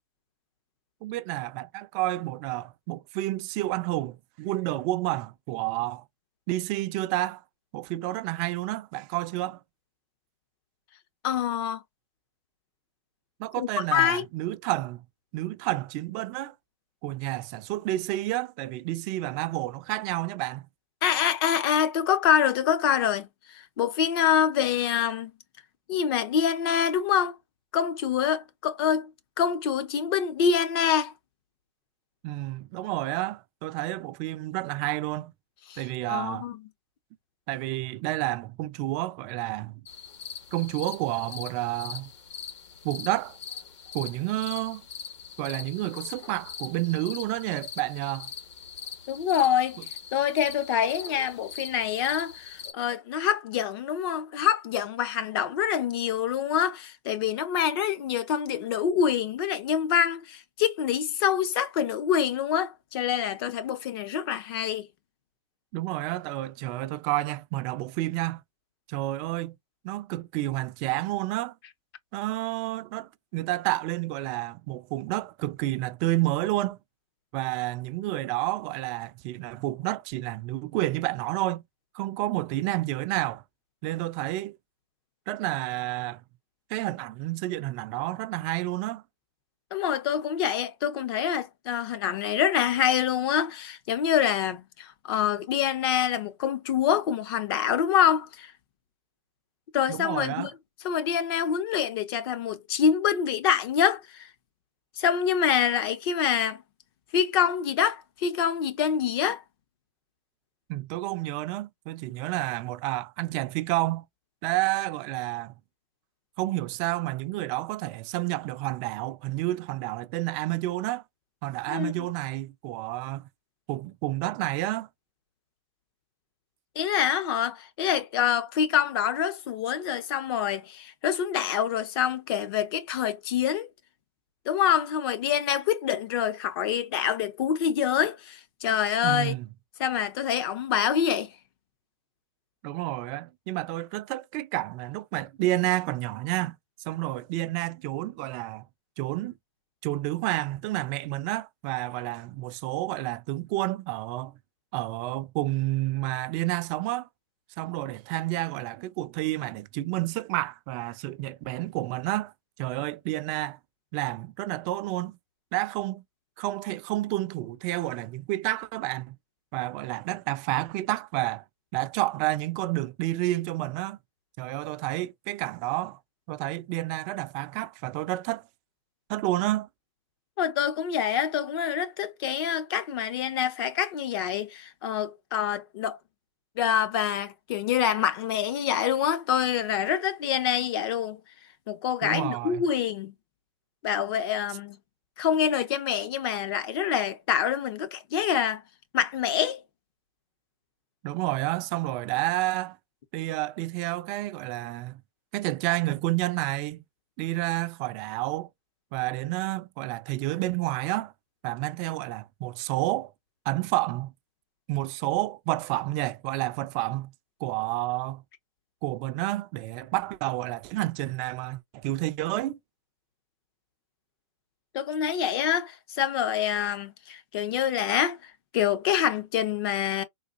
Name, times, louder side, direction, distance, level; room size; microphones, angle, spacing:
voice 1, 1.0-6.0 6.5-7.4 7.7-9.6 13.4-15.0 15.3-16.5 17.0-20.7 32.2-35.3 35.8-36.5 37.5-39.8 40.5-42.1 42.8-43.4 43.9-44.8 45.4-48.3 49.8-49.9 65.7-68.4 68.9-69.6 69.8-71.5 72.1-76.8 77.3-81.6 81.9-83.4 83.8-84.6 85.3-86.2 86.7-89.0 99.9-100.5 110.7-114.1 114.4-115.5 116.4-121.0 121.4-123.3 123.7-124.9 139.0-139.5 142.6-146.6 146.9-148.6 149.0-149.3 149.8-154.4 154.7-157.1 157.6-162.3 162.6-163.6 163.9-165.2 165.5-166.0 166.4-169.2 169.5-171.4 171.7-174.0 174.4-176.0 176.3-178.4 179.1-179.7 192.0-192.6 201.0-202.8 203.1-205.0 205.3-206.8 207.2-208.5 208.9-211.1 211.4-213.1 213.5-214.1 214.7-217.1 217.4-218.2 218.8-222.6, right 17 dB, 35° right, 0.4 m, -30 dB
voice 2, 11.2-11.8 13.6-14.2 21.0-25.3 25.9-27.3 27.7-29.1 29.4-31.1 35.7-35.8 36.1-36.6 49.1-49.8 50.1-64.9 89.7-98.5 99.7-100.5 100.8-104.3 105.0-106.6 107.1-109.4 121.7-122.1 126.8-133.7 134.5-139.3 139.8-141.3 180.4-186.0 186.6-191.2 191.7-193.1 193.8-194.8 195.2-198.6 198.9-199.6 224.7-228.2 228.5-230.0, left 9 dB, 50° left, 0.7 m, -26 dB
sound 1, 39.9-52.7, left 7 dB, 70° left, 1.3 m, -42 dB
3.9 x 2.3 x 2.5 m
hypercardioid pair, 130°, 16 cm